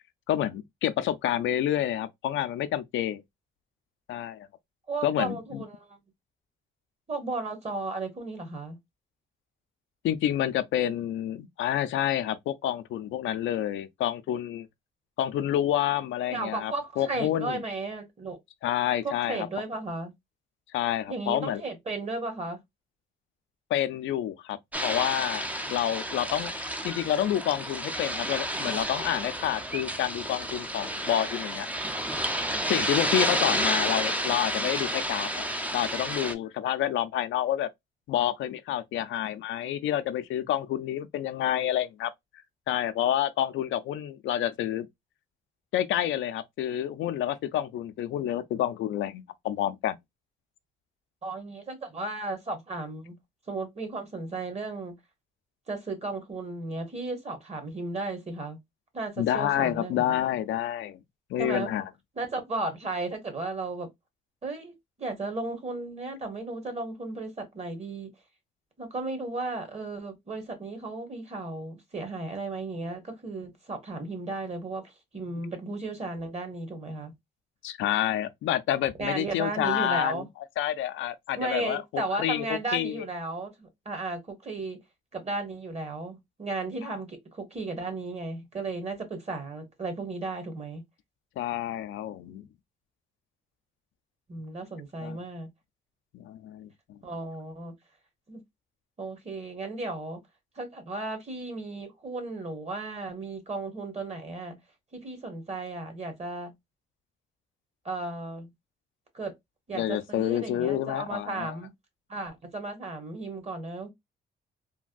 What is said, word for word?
ก็เหมือนเก็บประสบการณ์ไปเรื่อยๆเลยครับเพราะงานมันไม่จำเจใช่ครับพวกกก็เหมือนองทุนพวกบลจอะไรพวกนี้เหรอคะจริงๆมันจะเป็นอ่าใช่ครับพวกกองทุนพวกนั้นเลยกองทุนกองทุนรวมอะไรอเกี่ย่างเงี้ยครับยวกับพวกเทรพวกหุ้นดด้วยไหมหรือใช่พวกใช่เทรดครับเพราะด้วยป่ะคะใช่ครับอย่างนี้ต้องเพราะเหมือน เทรดเป็นด้วยป่ะคะเป็นอยู่ครับเพราะว่าเราเราต้องจริงๆเราต้องดูกองทุนให้เป็นครับเราเหมือนเราต้องอ่านให้ขาดคือการดูกองทุนของบอลทีมอย่างเงี้ยสิ่งที่พวกพี่เขาสอนมาเราเราอาจจะไม่ได้ดูแค่กราฟครับเราอาจจะต้องดูสภาพแวดล้อมภายนอกว่าแบบบอลเคยมีข่าวเสียหายไหมที่เราจะไปซื้อกองทุนนี้มันเป็นยังไงอะไรอย่างเงี้ยครับใช่เพราะว่ากองทุนกับหุ้นเราจะซื้อใกล้ๆกันเลยครับซื้อหุ้นแล้วก็ซื้อกองทุนซื้อหุ้นแล้วก็ซื้อกองทุนอะไรอย่างเงี้ยครับพร้อมๆกันอ๋ออย่างนี้ถ้าเกิดว่าสอบถามสมมติมีความสนใจเรื่องจะซื้อกองทุนอย่างเงี้ยพี่สอบถามฮิมได้สิคะน่าจะได้เชี่ยวชาญครับได้เรื่องนี้ได้ไม่ใช่ไหมมีปัญหา น่าจะปลอดภัยถ้าเกิดว่าเราแบบเอ้ยอยากจะลงทุนเนี่ยแต่ไม่รู้จะลงทุนบริษัทไหนดีแล้วก็ไม่รู้ว่าเออบริษัทนี้เขามีข่าวเสียหายอะไรไหมอย่างเงี้ยก็คือสอบถามฮิมได้เลยเพราะว่าฮิมเป็นผู้เชี่ยวชาญทางด้านนี้ถูกไหมคะใช่บัตรแต่แบบไม่ได้งานเชี่ยวชาด้านนี้อยู่แล้ว ญใช่แต่อาจอาจจะไม่แบบว่าคลุแต่กคลีว่าทำงานด้านคลุกคลีนี้อยู่แล้วอ่าอ่าคลุกคลีกับด้านนี้อยู่แล้วงานที่ทำกิคลุกคลีกับด้านนี้ไงก็เลยน่าจะปรึกษาอะไรพวกนี้ได้ถูกไหมใช่ครับผมอืมน่าสนใจได้มากได้อ๋อโอเคงั้นเดี๋ยวถ้าเกิดว่าพี่มีหุ้นหรือว่ามีกองทุนตัวไหนอ่ะที่พี่สนใจอ่ะอยากจะเอ่อเกิดอยากจะอยากจะซื้อซื้ออะไรอย่างเงี้ยจะซื้อใช่ไหมอ่าเอามาถามอ่าจะมาถามฮิมก่อนเนอะ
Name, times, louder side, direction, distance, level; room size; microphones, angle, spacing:
voice 1, 0.3-3.2 4.1-4.5 5.0-5.6 10.0-14.7 15.2-17.6 18.6-19.5 20.7-21.6 23.7-25.4 25.7-26.5 26.8-31.7 32.6-35.5 35.7-37.7 38.1-42.1 42.7-44.9 45.7-50.0 59.2-61.0 61.3-61.9 77.6-80.2 80.6-83.1 86.8-86.9 91.4-92.4 95.0-95.2 96.1-97.0 109.7-111.5, left 11 dB, 75° left, 0.4 m, -28 dB
voice 2, 4.9-6.0 7.1-8.8 16.3-18.4 19.0-20.1 21.1-22.6 51.2-53.2 53.5-55.0 55.7-58.6 58.9-60.2 61.4-61.8 62.1-63.9 64.4-68.1 68.8-77.1 78.8-80.3 81.4-84.8 85.1-90.8 94.3-95.5 97.0-97.7 98.3-98.4 99.0-100.2 100.5-104.6 104.9-106.5 107.8-108.5 109.1-109.3 109.7-111.7 112.1-113.9, right 2 dB, 35° right, 1.3 m, -35 dB
sound 1, 24.7-36.3, equal, 5° right, 0.5 m, -30 dB
3.3 x 2.2 x 2.3 m
cardioid pair, 90°, 20 cm